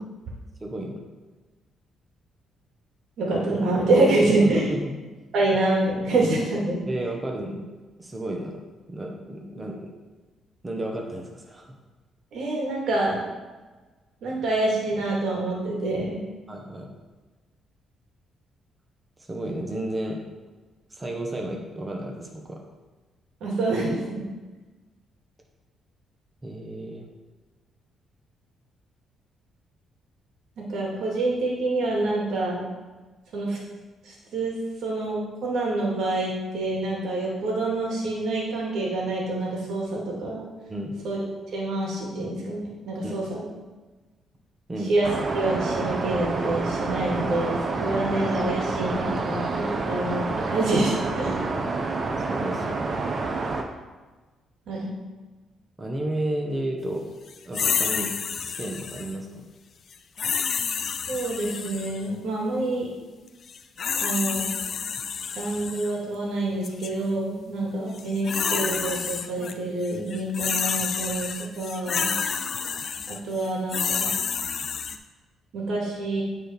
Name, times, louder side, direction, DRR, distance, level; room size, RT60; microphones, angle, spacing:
voice 1, 0.6-1.0 4.4-4.5 4.8-4.9 6.9-7.7 8.0-8.6 8.9-9.9 10.6-11.7 14.3-14.4 16.5-16.9 19.3-20.2 20.9-22.6 26.4-27.0 40.7-41.0 43.0-43.2 44.7-44.9 51.2-51.7 52.3-52.8 55.8-57.1 57.4-58.1 58.4-59.4, right 1 dB, 20° right, 1 dB, 1.5 m, -32 dB
voice 2, 3.2-4.7 5.3-6.9 12.3-13.2 14.2-16.2 23.4-24.2 30.6-32.6 33.3-33.6 34.0-34.5 34.8-40.4 41.0-41.2 41.5-43.5 44.9-45.1 45.3-51.4 54.7-54.9 61.1-62.9 64.0-64.5 65.4-72.2 73.1-74.1 75.5-76.2, right 2 dB, 75° right, -3 dB, 2.4 m, -26 dB
sound 1, 45.0-53.6, right 3 dB, 40° right, 0.9 m, -28 dB
sound 2, 57.5-59.1 60.2-62.0 63.5-65.9 66.6-66.9 67.9-69.5 69.8-75.0, left 6 dB, 55° left, 0.5 m, -29 dB
8.9 x 4.3 x 4.6 m, 1.3 s
cardioid pair, 90°, 0 cm